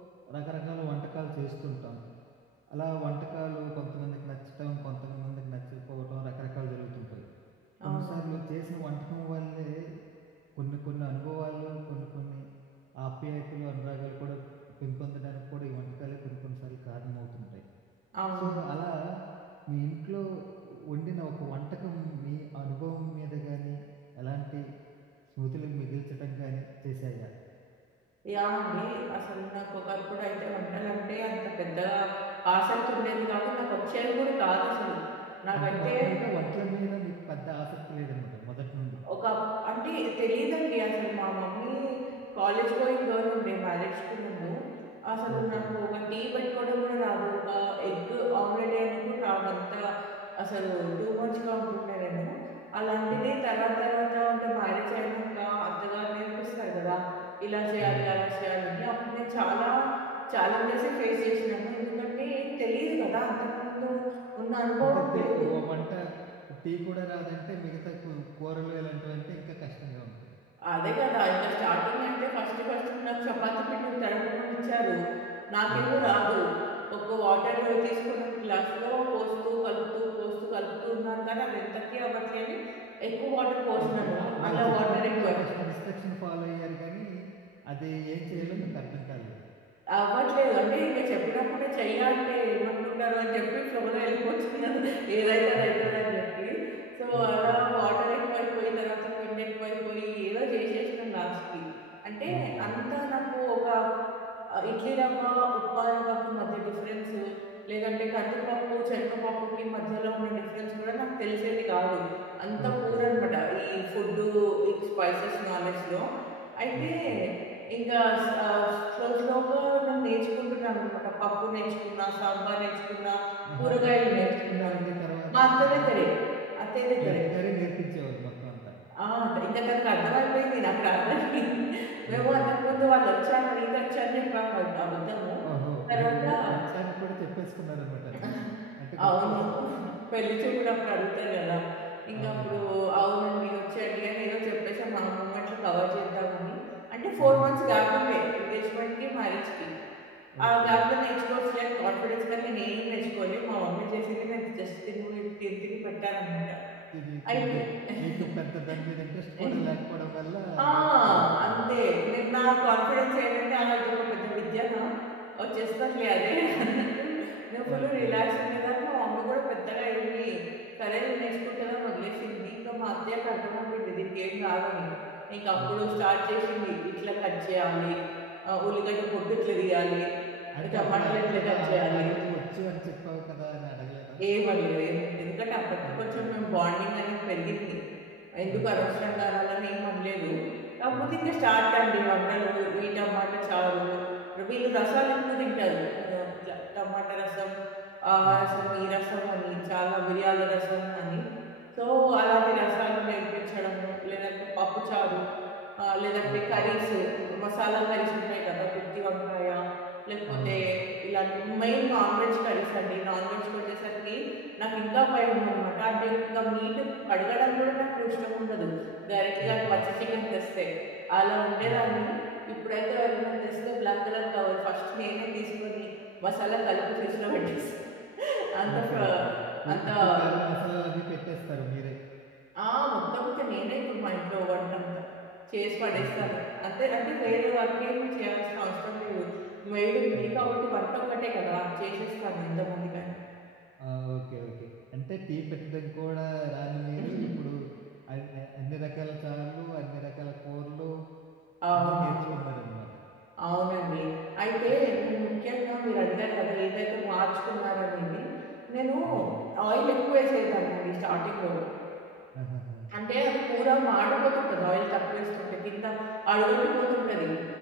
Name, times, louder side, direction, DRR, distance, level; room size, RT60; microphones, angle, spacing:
voice 1, 0.3-2.0 2.7-7.2 7.8-10.0 10.6-12.5 12.9-14.4 14.8-17.6 18.4-19.2 19.7-23.8 24.1-24.7 25.4-27.3 35.5-39.0 45.3-45.7 53.1-53.3 57.8-58.3 64.8-66.2 66.5-70.3 75.7-76.1 83.8-87.3 87.6-89.4 95.5-95.9 97.1-97.6 102.3-102.7 112.6-113.0 116.7-117.2 123.5-125.9 127.0-128.8 132.0-132.5 135.4-138.4 138.8-139.4 142.1-142.7 147.2-147.5 150.3-150.8 156.9-157.6 158.0-161.5 167.6-168.2 175.5-175.9 180.5-184.2 185.8-186.4 188.5-188.9 190.9-191.4 198.2-198.6 206.2-206.6 210.3-210.8 219.4-219.8 221.6-221.9 228.7-229.4 229.6-232.0 235.9-236.3 237.2-237.4 240.1-240.5 243.8-247.7 248.1-251.0 251.7-252.9 254.7-254.8 259.0-259.3 262.3-262.9, right 7 dB, 65° right, -1 dB, 0.6 m, -36 dB
voice 2, 7.8-8.4 18.1-18.5 28.2-35.0 35.4-36.2 39.1-42.1 42.3-44.7 45.0-50.1 50.4-52.4 52.7-57.1 57.4-60.0 60.3-65.5 70.6-75.2 75.5-76.6 76.9-85.6 88.5-88.7 89.9-101.7 102.0-104.0 104.5-107.4 107.7-112.1 112.4-116.2 116.5-117.3 117.7-123.3 123.6-124.8 125.3-126.2 126.5-127.3 128.9-135.5 135.9-136.6 138.1-138.5 139.0-141.7 142.1-146.6 146.9-149.7 150.4-156.6 157.2-158.3 158.7-158.8 159.4-159.7 160.6-165.0 165.3-170.5 170.8-174.9 175.3-178.0 178.4-180.1 180.6-182.1 184.2-187.8 188.3-190.5 190.8-194.0 194.3-197.6 198.0-201.3 201.8-205.3 205.8-209.7 210.1-214.3 214.6-220.8 221.1-222.2 222.5-225.9 226.2-227.9 228.2-229.3 229.7-230.3 232.5-235.1 235.5-243.2 247.0-247.3 251.6-252.3 253.4-261.7 262.9-267.4, right 3 dB, 40° right, -2 dB, 1.6 m, -29 dB
10.5 x 9.2 x 2.4 m, 2.5 s
cardioid pair, 90°, 20 cm